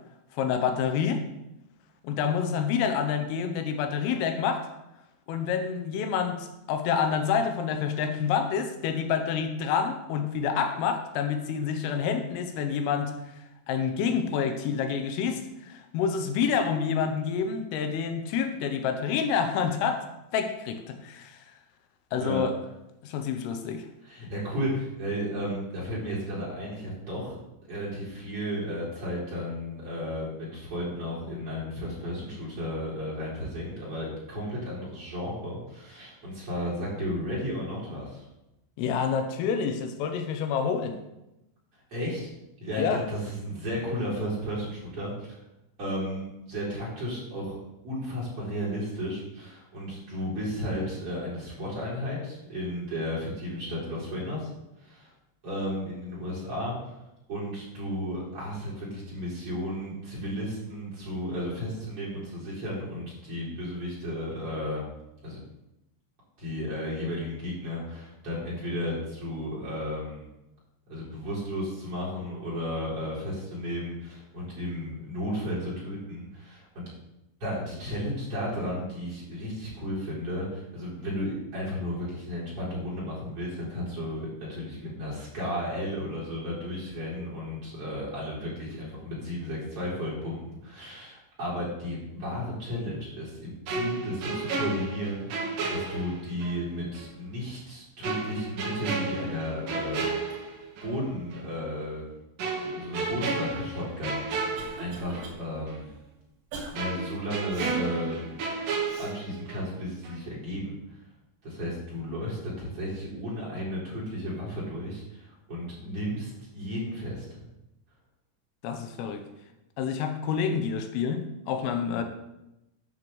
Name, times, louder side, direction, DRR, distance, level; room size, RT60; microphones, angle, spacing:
voice 1, 0.3-1.3 2.0-4.7 5.3-13.1 13.7-20.1 20.3-21.4 22.1-22.5 23.0-23.9 38.8-41.0 42.8-43.0 118.6-119.2 119.8-122.0, left 7 dB, 85° left, 6 dB, 3.6 m, -28 dB
voice 2, 24.0-27.4 27.7-38.2 41.9-42.3 42.6-45.4 45.8-47.6 47.8-54.5 54.8-55.1 55.4-56.7 57.3-64.8 65.2-65.4 66.4-70.2 70.9-76.8 77.4-100.2 100.8-102.0 102.6-104.2 104.8-105.9 106.7-108.4 109.0-110.8 111.4-117.4, equal, 30° right, -7 dB, 4.7 m, -34 dB
sound 1, 93.7-96.6 96.9-97.1 98.0-101.0 101.3-101.5 102.4-105.4 105.7-105.8 106.7-109.8 110.0-110.3, right 3 dB, 60° right, 2.4 m, -33 dB
Cough, 104.0-105.4 105.8-106.0 106.5-106.8 107.5-107.8 108.8-109.1, right 3 dB, 85° right, 5.0 m, -42 dB
11.5 x 5.4 x 7.1 m, 0.92 s
omnidirectional pair, 5.7 m